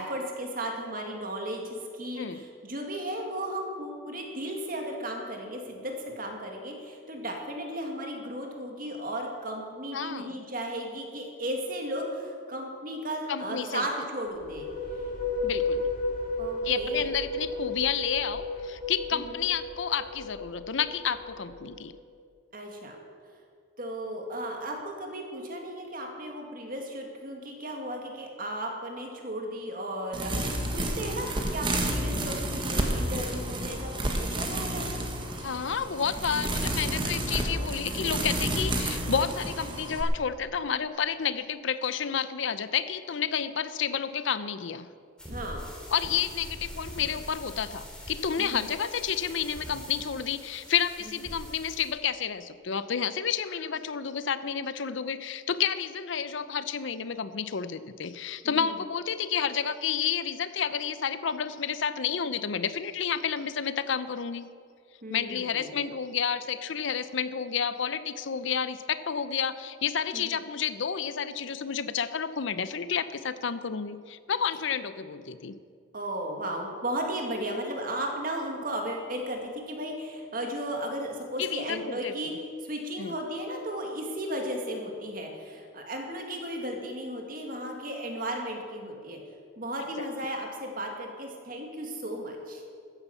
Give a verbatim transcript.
Efforts के साथ हमारी नॉलेज, स्किल जो भी है वो हम पूरे दिल से अगर काम करेंगे, शिद्दत से काम करेंगे तो डेफिनेटली हमारी ग्रोथ होगी और कंपनी भी हाँ, नहीं चाहेगी कि ऐसे लोग कंपनी का अ, कंपनी से साथ छोड़ दें। बिल्कुल। कि ओके। अपने अंदर इतनी खूबियाँ ले आओ कि कंपनी आपको आपकी ज़रूरत हो, ना कि आपको कंपनी की। अच्छा, तो अ, आपको कभी पूछा नहीं है कि आपने वो प्रीवियस जो, क्योंकि क्या हुआ कि, कि आपने छोड़ दी और पूछते हैं ना कि आपने प्रीवियस जॉब इंटरव्यू में ऐसा कुछ पूछा था आपने? हाँ, बहुत बार मतलब मैंने तो एक चीज़ ये बोली है कि लोग कहते हैं कि बहुत सारी कंपनी जब हम छोड़ते हैं तो हमारे ऊपर एक नेगेटिव प्रिकॉशन मार्क भी आ जाता है कि तुमने कहीं पर स्टेबल होके काम नहीं किया। हाँ। और ये एक नेगेटिव पॉइंट मेरे ऊपर होता था कि तुमने हर जगह से छह छह महीने में कंपनी छोड़ दी, फिर आप किसी भी कंपनी में स्टेबल कैसे रह सकते हो? आप तो यहाँ से भी छह महीने बाद छोड़ दोगे, सात महीने बाद छोड़ दोगे, तो क्या रीज़न रहे जो आप हर छह महीने में कंपनी छोड़ देते थे? तो मैं उनको बोलती थी कि हर जगह के ये, ये रीज़न थे, अगर ये सारी प्रॉब्लम्स मेरे साथ नहीं होंगी तो मैं डेफिनिटली यहाँ पे लंबे समय तक काम करूँगी। मेंटली हैरेसमेंट हो गया, सेक्सुअली हैरेसमेंट हो गया, पॉलिटिक्स हो गया, रिस्पेक्ट हो गया, ये सारी चीज़ आप मुझे दो, ये सारी चीज़ों से मुझे बचा कर रखो, मैं डेफिनिटली आपके साथ काम करूँगी। मैं कॉन्फिडेंट होके बोलती थी। Oh wow! बहुत ही बढ़िया, मतलब आप ना उनको अवेयर करती थी कि भाई अ, जो अगर कि सपोज़ कि रीज़न एम्प्लॉयी होते की थे। स्विचिंग हुँ, होती है ना तो वो इसी वजह से होती है। अ, एम्प्लॉयी की कोई गलती नहीं होती, वहाँ के एनवायरनमेंट की होती है। बहुत ही मज़ा एग्ज़ैक्टली। आया आपसे बात करके, थैंक यू सो मच।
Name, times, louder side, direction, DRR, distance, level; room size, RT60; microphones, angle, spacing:
voice 1, 0.0-14.7 16.4-17.1 19.1-19.4 22.5-23.0 23.8-33.9 34.2-34.9 45.3-45.6 48.4-48.7 51.0-51.1 58.4-58.8 65.0-65.7 70.1-70.4 75.9-82.3 82.6-89.2 89.6-92.6, right 1 dB, 45° right, 2 dB, 2.2 m, -35 dB
voice 2, 9.9-10.4 13.3-13.9 15.4-15.8 16.6-21.9 35.4-44.9 45.9-64.5 65.1-75.5 81.4-82.3 83.0-83.1 90.0-90.1, left 7 dB, 70° left, 13 dB, 0.6 m, -30 dB
sound 1, 14.3-21.9, left 2 dB, 45° left, 2.2 m, -33 dB
sound 2, 30.1-40.0, right 1 dB, 25° right, 1.4 m, -30 dB
sound 3, 45.2-51.9, equal, 5° left, 2.8 m, -43 dB
14.0 x 9.9 x 7.1 m, 2.2 s
head